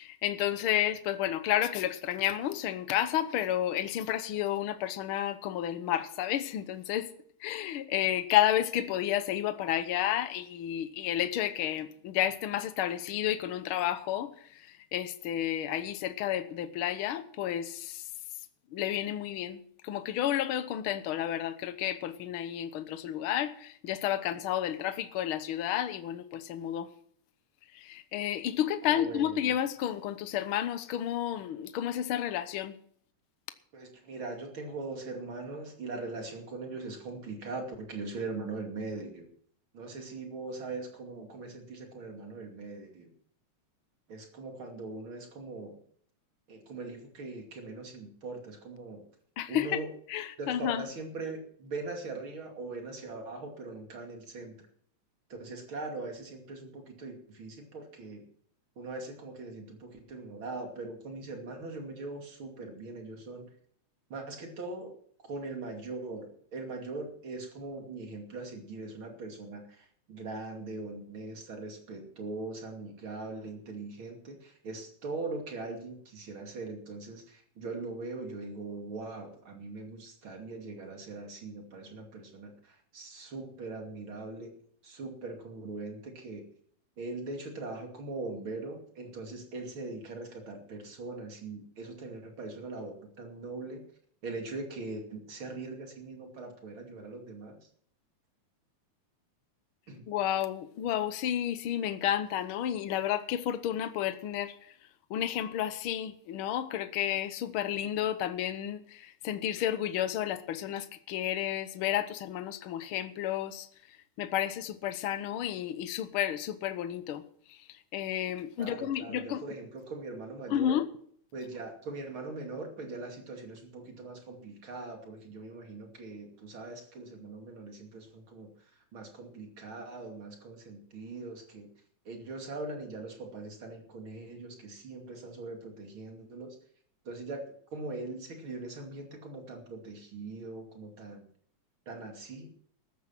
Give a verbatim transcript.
Entonces, pues bueno, claro que lo extrañamos en casa, pero él siempre ha sido una persona como del mar, ¿sabes? Entonces, eh, cada vez que podía se iba para allá y, y el hecho de que ya esté más establecido y con un trabajo este, allí cerca de, de playa, pues le viene muy bien. Como que yo lo veo contento, la verdad. Creo que por fin ahí encontró su lugar. Ya estaba cansado del tráfico de la ciudad y bueno, pues se mudó. Eh, ¿y tú qué tal? ¿Cómo te llevas con, con tus hermanos? ¿Cómo, cómo es esa relación? Pues mira, yo tengo dos hermanos y la relación con ellos es complicada porque yo soy el hermano del medio. No sé si vos sabes cómo, cómo es sentirse con el hermano del medio. Es como cuando uno es como, eh, como el hijo que, que menos importa. Es como uno, los Ajá. papás siempre ven hacia arriba o ven hacia abajo, pero nunca ven el centro. Entonces, claro, a veces siempre es un poquito difícil porque uno a veces como que se siente un poquito ignorado, pero con mis hermanos yo me llevo súper bien. Ellos son más que todo con el mayor. El mayor es como mi ejemplo a seguir. Es una persona grande, honesta, respetuosa, amigable, inteligente. Es todo lo que alguien quisiera ser. Entonces yo lo veo y yo digo, wow, a mí me gustaría llegar a ser así. Me parece una persona súper admirable, súper congruente que... Él de hecho trabaja como bombero, entonces él se dedica a rescatar personas y eso también me parece una labor tan noble, el hecho de que él se arriesgue a sí mismo para poder ayudar a los demás. Wow, wow, sí, sí, me encanta, ¿no? Y la verdad qué fortuna poder tener un ejemplo así, ¿no? Creo que es súper lindo también sentirse orgulloso de las personas que quieres, ver a tus hermanos como ejemplos, me parece súper sano y, y súper, súper bonito. Eh, yo con Claro, mi, claro. yo Yo, con, por ejemplo, con mi hermano mayor, Ujú. pues ya, con mi hermano menor, pues ya la situación es un poquito más complicada, porque yo me imagino que tú sabes que los hermanos menores siempre son como más complicados, más consentidos, que ellos hablan y ya los papás están ahí con ellos, que siempre están sobreprotegiéndolos. Entonces ya como él se crió en ese ambiente como tan protegido, como tan, tan así,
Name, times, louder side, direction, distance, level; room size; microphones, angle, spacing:
voice 1, 0.0-7.1 7.4-14.3 14.9-18.0 18.7-26.9 27.8-32.7 49.4-49.8 50.1-50.8 100.1-104.5 105.1-108.8 109.2-113.7 114.2-117.2 117.9-119.4 120.5-120.9, left 11 dB, 65° left, 1.5 m, -31 dB
voice 2, 28.8-29.5 33.7-39.3 39.7-43.1 44.1-45.8 46.5-49.0 49.5-49.9 50.4-54.6 55.3-58.2 58.8-63.5 64.1-64.9 65.3-84.5 84.8-86.5 87.0-93.8 94.2-97.6 99.9-100.1 118.6-120.8 121.3-128.5 128.9-131.7 132.0-136.6 137.0-137.4 137.7-141.2 141.9-142.5, right 3 dB, 45° right, 3.2 m, -41 dB
14.0 x 11.5 x 6.0 m
omnidirectional pair, 3.3 m